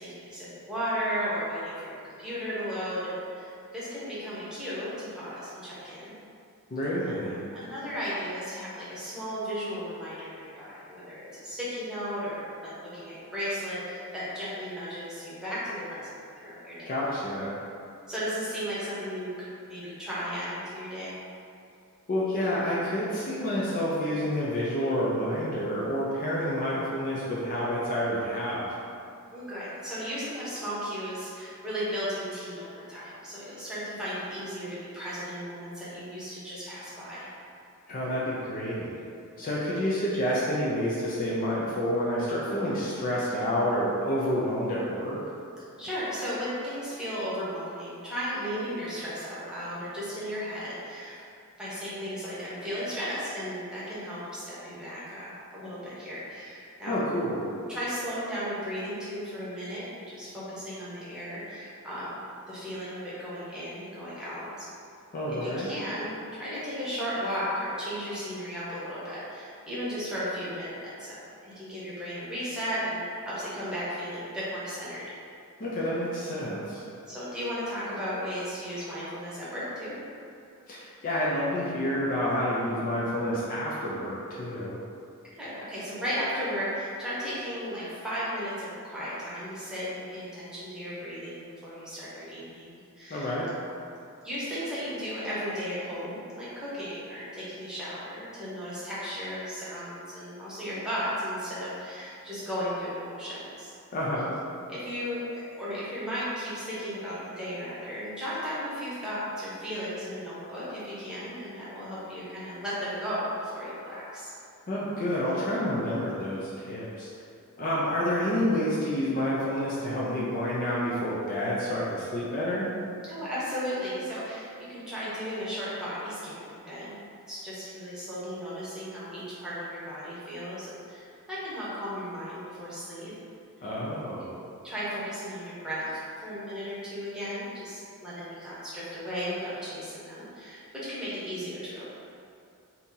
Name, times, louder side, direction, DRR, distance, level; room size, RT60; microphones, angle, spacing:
voice 1, 0.0-6.1 7.1-16.1 16.4-16.9 18.1-21.1 29.3-37.3 45.6-51.2 51.6-57.0 57.7-62.2 62.5-64.7 65.3-75.0 77.1-79.9 85.3-93.4 94.2-103.7 104.7-114.3 123.1-126.9 127.3-133.1 134.3-134.4 134.6-141.9, equal, 5° right, -11 dB, 0.9 m, -35 dB
voice 2, 6.7-7.4 16.9-17.5 22.1-28.7 37.9-38.9 39.4-45.2 56.8-57.4 65.1-65.7 75.6-76.8 80.7-84.8 93.1-93.5 103.9-104.3 114.7-117.1 117.6-122.7 133.6-134.3, equal, 40° left, -6 dB, 0.5 m, -29 dB
2.9 x 2.7 x 3.7 m, 2.5 s
head